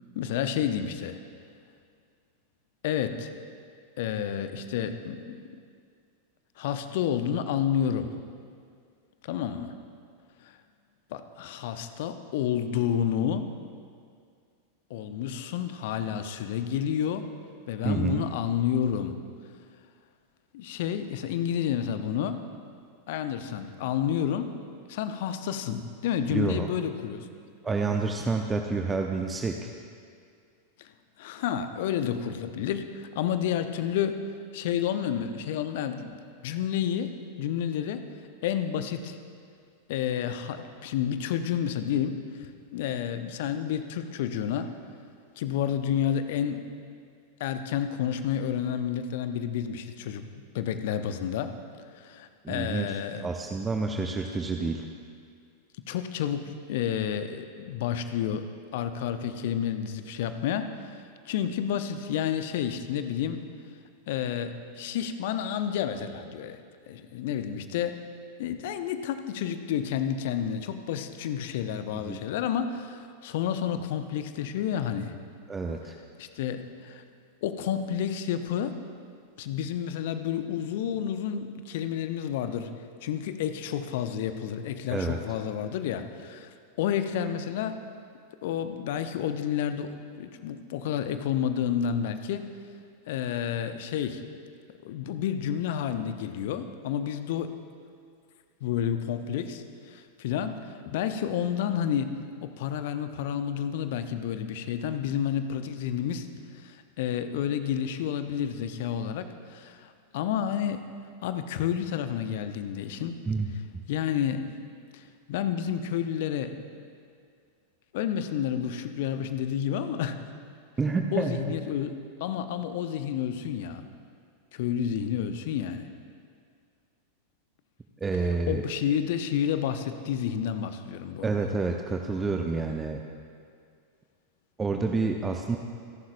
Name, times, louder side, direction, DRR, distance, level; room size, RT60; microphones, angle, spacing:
voice 1, 0.1-1.2 2.8-3.3 4.0-5.5 6.6-8.2 9.2-9.8 10.4-10.6 11.1-13.5 14.9-17.3 17.7-19.2 20.5-22.4 23.1-24.6 24.9-27.3 30.8-30.9 31.2-34.3 34.5-36.2 36.4-38.1 38.4-39.2 39.9-44.7 45.4-46.7 47.4-50.3 50.5-51.5 51.9-53.3 55.9-61.0 61.3-63.4 64.1-66.6 66.9-68.0 68.4-75.1 76.2-77.0 77.4-78.8 79.4-87.8 88.4-92.5 93.1-94.2 94.8-97.6 98.6-100.6 100.8-106.3 106.5-110.9 111.2-113.2 113.9-114.5 114.9-116.6 117.9-120.2 121.1-123.9 124.5-125.9 128.5-131.3, left 9 dB, 50° left, 9 dB, 0.7 m, -30 dB
voice 2, 17.8-18.2 26.3-26.7 27.6-29.7 52.4-54.9 71.9-72.2 75.5-75.9 84.9-85.2 113.3-113.5 120.8-121.5 128.0-128.6 131.2-133.0 134.6-135.6, right 4 dB, 15° right, 3 dB, 0.7 m, -29 dB
27.5 x 11.5 x 2.6 m, 2.2 s
figure-of-eight pair, 90°, 0 cm